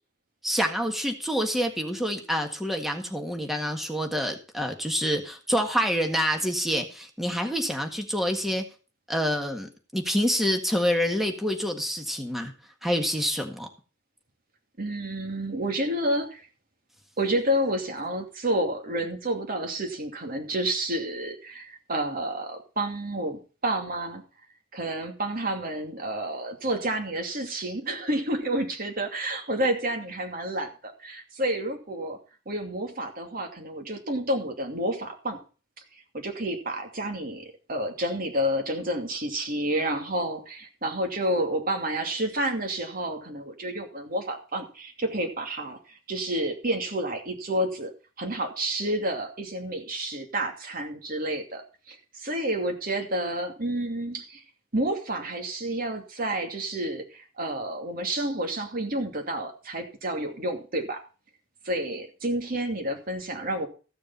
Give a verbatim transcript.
想要去做些，比如说，呃，除了养宠物，你刚刚说的，呃，就是抓坏人啊这些，你还会想要去做一些，呃，你平时成为人类不会做的事情吗？还有些什么？嗯，我觉得，我觉得我想要做人做不到的事情，可能就是，呃，帮我爸妈，可能帮他们呃做家里的事情，因为我觉得我在家里还蛮懒的，所以如果我有魔法的话，可能我就动动我的魔法棒，我就可以把家里呃整理的整整齐齐，然后然后就我爸妈要吃饭的时候，可能我就用我的魔法棒就可以把它就是变出来一桌子很好吃的一些美食大餐之类的。所以我觉得，嗯，魔法还是要在就是呃我们生活上会用得到才比较有用，对吧？所以今天你的分享让我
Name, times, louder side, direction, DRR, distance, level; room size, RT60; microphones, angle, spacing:
voice 1, 0.4-8.6 9.1-12.5 12.8-13.7, equal, ahead, 3 dB, 1.7 m, -27 dB
voice 2, 14.8-16.5 17.2-24.2 24.7-32.2 32.5-35.4 36.1-47.9 48.2-54.4 54.7-61.0 61.6-63.7, right 1 dB, 50° right, 3 dB, 2.5 m, -30 dB
15.0 x 6.8 x 5.5 m, 0.35 s
head